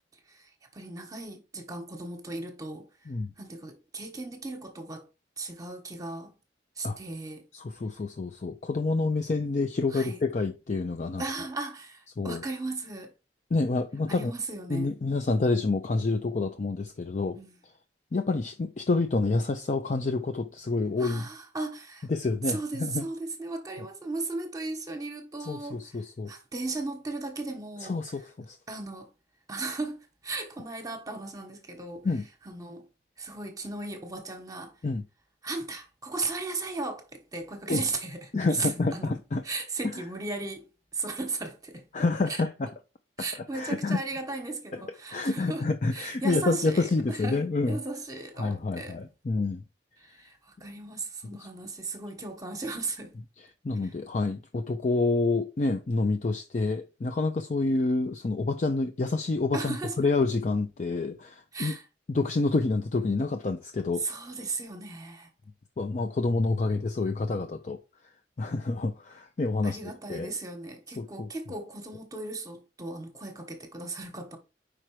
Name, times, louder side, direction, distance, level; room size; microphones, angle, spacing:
voice 1, 0.3-2.9 3.4-5.0 5.4-6.3 6.8-7.4 9.9-10.2 11.2-13.1 14.1-14.9 17.4-17.5 21.0-22.1 22.5-27.9 28.7-29.1 29.5-32.1 32.5-32.8 33.2-34.8 35.4-39.1 39.4-41.8 42.3-42.5 43.2-45.6 45.9-47.4 47.7-49.0 50.0-53.2 59.5-60.0 61.5-61.8 64.0-65.3 69.6-74.4, right 3 dB, 20° right, 1.1 m, -36 dB
voice 2, 7.5-11.2 12.2-12.4 13.5-14.3 14.7-17.4 18.1-21.3 22.1-23.1 25.5-26.3 27.8-28.6 32.0-32.2 34.8-35.0 37.7-37.8 38.3-39.4 40.0-40.1 41.9-42.7 43.4-44.0 44.7-44.8 45.1-47.8 48.4-49.6 53.6-61.8 62.1-64.0 65.8-67.8 68.4-69.8 70.1-70.3 71.0-71.3, left 3 dB, 40° left, 0.5 m, -28 dB
5.1 x 4.4 x 4.6 m
head